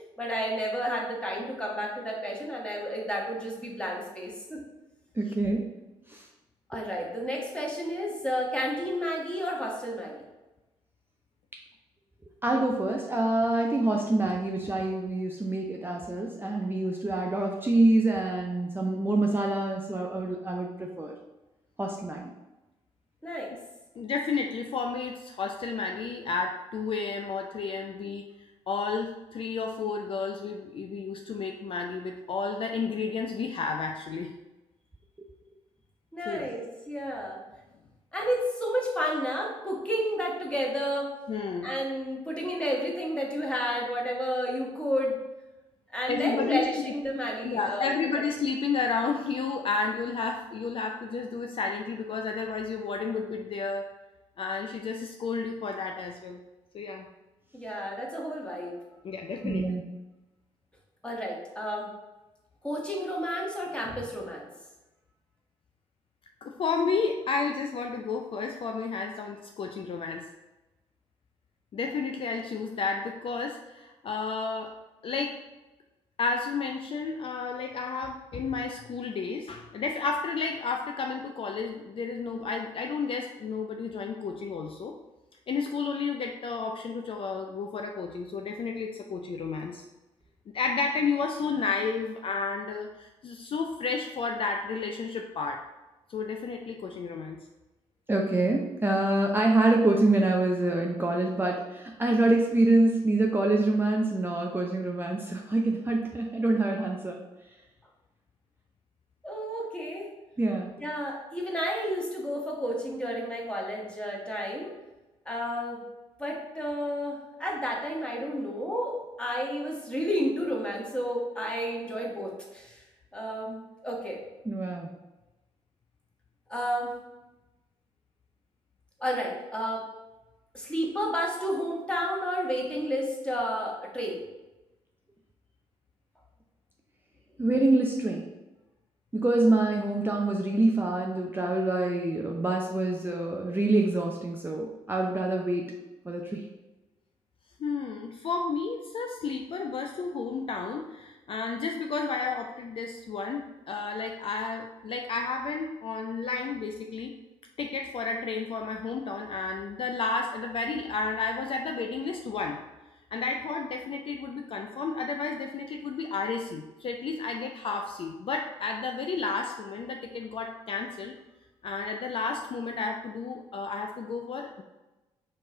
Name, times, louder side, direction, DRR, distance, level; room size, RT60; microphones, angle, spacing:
voice 1, 0.2-4.6 6.7-10.1 23.2-23.5 36.1-37.4 38.1-41.1 41.6-45.1 45.9-48.1 57.5-58.8 61.0-61.9 62.6-64.5 109.2-110.1 110.8-114.7 115.2-115.8 116.2-122.8 123.1-124.2 126.5-126.9 129.0-129.8 130.5-134.2, equal, 10° left, -3 dB, 1.5 m, -31 dB
voice 2, 5.2-5.6 6.1-6.3 12.4-21.1 21.8-22.3 59.4-59.8 98.1-107.2 110.4-110.7 124.4-124.9 137.4-138.3 139.1-145.7 146.0-146.4, right 2 dB, 15° right, 0 dB, 0.5 m, -26 dB
voice 3, 24.0-28.3 28.7-34.3 36.2-36.5 41.3-41.7 46.1-46.9 47.4-53.9 54.4-56.4 56.7-57.1 59.0-59.6 66.4-70.3 71.7-74.7 75.0-75.3 76.2-84.9 85.5-89.8 90.5-95.6 96.1-97.4 147.6-157.1 157.6-162.6 163.1-171.1 171.6-174.6, left 4 dB, 40° left, 3 dB, 0.4 m, -32 dB
4.3 x 3.1 x 3.8 m, 1.1 s
figure-of-eight pair, 40°, 13 cm